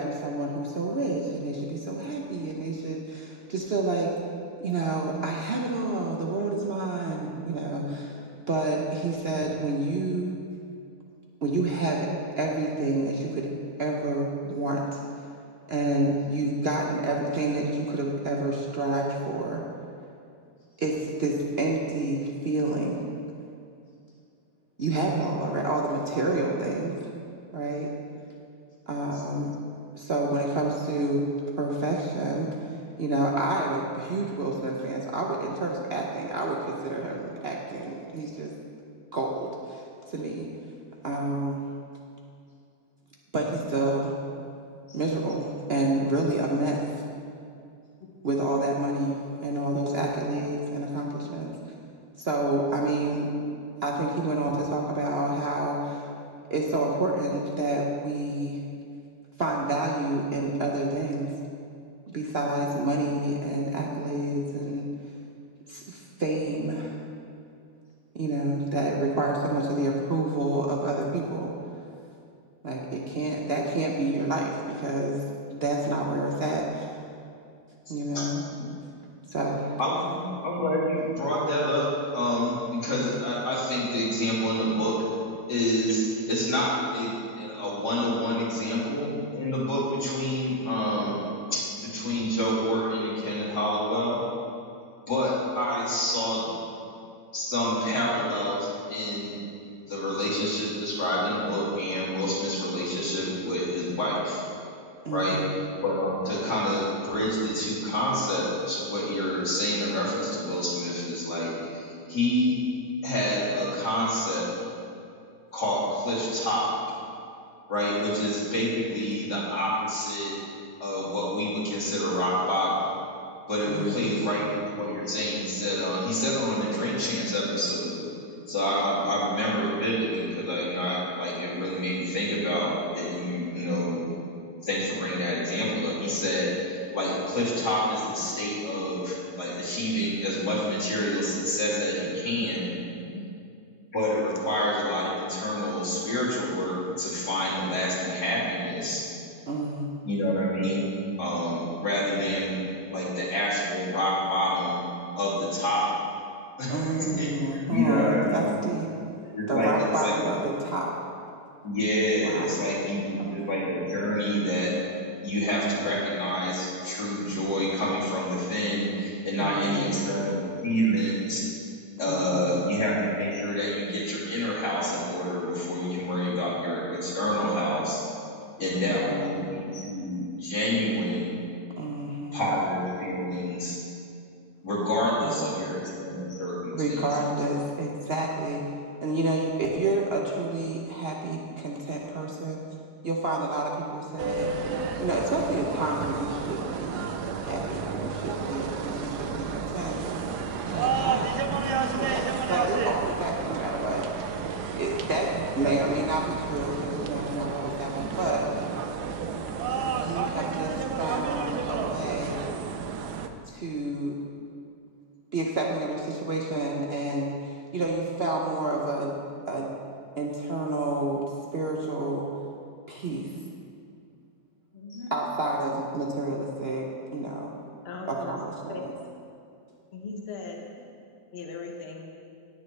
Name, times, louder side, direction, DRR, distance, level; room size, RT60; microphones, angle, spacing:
voice 1, 0.0-4.1 4.6-8.2 8.5-10.3 11.4-12.1 12.4-13.5 13.8-15.0 15.7-19.6 20.8-23.0 24.8-27.0 27.5-27.9 28.9-29.5 30.0-31.2 31.6-38.5 39.1-40.5 41.0-41.6 43.3-44.1 44.9-47.0 48.2-51.5 52.2-53.3 53.8-56.1 56.5-58.6 59.4-61.3 62.1-64.9 65.7-67.0 68.1-71.5 72.6-75.2 75.6-77.0 77.9-78.4 79.3-79.7 105.0-105.4 123.7-124.0 149.5-149.9 156.7-158.9 159.5-160.9 162.2-162.6 162.9-163.4 169.4-170.2 172.1-172.7 178.9-179.4 181.8-182.5 185.2-185.6 186.7-188.6 189.0-192.6 193.0-194.5 195.0-197.1 197.4-200.0 200.6-204.3 204.8-205.3 205.6-208.7 210.0-212.4 213.5-214.2 215.3-219.1 219.5-219.7 220.2-221.2 221.5-222.3 222.9-223.3 225.1-227.5 228.0-228.9, right 2 dB, 50° right, -1 dB, 0.8 m, -29 dB
voice 2, 79.8-81.9 82.1-84.9 85.5-86.0 86.3-91.2 91.5-94.2 95.1-96.5 97.3-99.3 99.9-104.4 105.1-112.5 113.0-114.4 115.5-116.7 117.7-120.4 120.8-122.9 123.5-124.4 124.7-128.0 128.5-134.0 134.6-142.7 143.9-149.0 150.0-150.9 151.2-152.6 152.9-154.8 155.2-155.9 156.6-157.3 157.7-158.6 159.2-160.2 161.6-164.7 165.2-171.4 172.0-178.0 178.6-181.3 182.3-183.8 184.6-187.1 224.9-225.0, equal, 75° left, -7 dB, 3.3 m, -28 dB
voice 3, 123.8-124.2 142.7-143.2 159.8-160.1 169.6-169.9 178.6-179.1 209.5-209.8 224.7-225.1 227.8-228.4 228.7-228.8 229.9-230.7 231.3-232.2, left 4 dB, 45° left, 1 dB, 1.0 m, -38 dB
sound 1, 194.2-213.3, right 6 dB, 80° right, 1.2 m, -31 dB
18.5 x 6.8 x 3.3 m, 2.4 s
omnidirectional pair, 1.7 m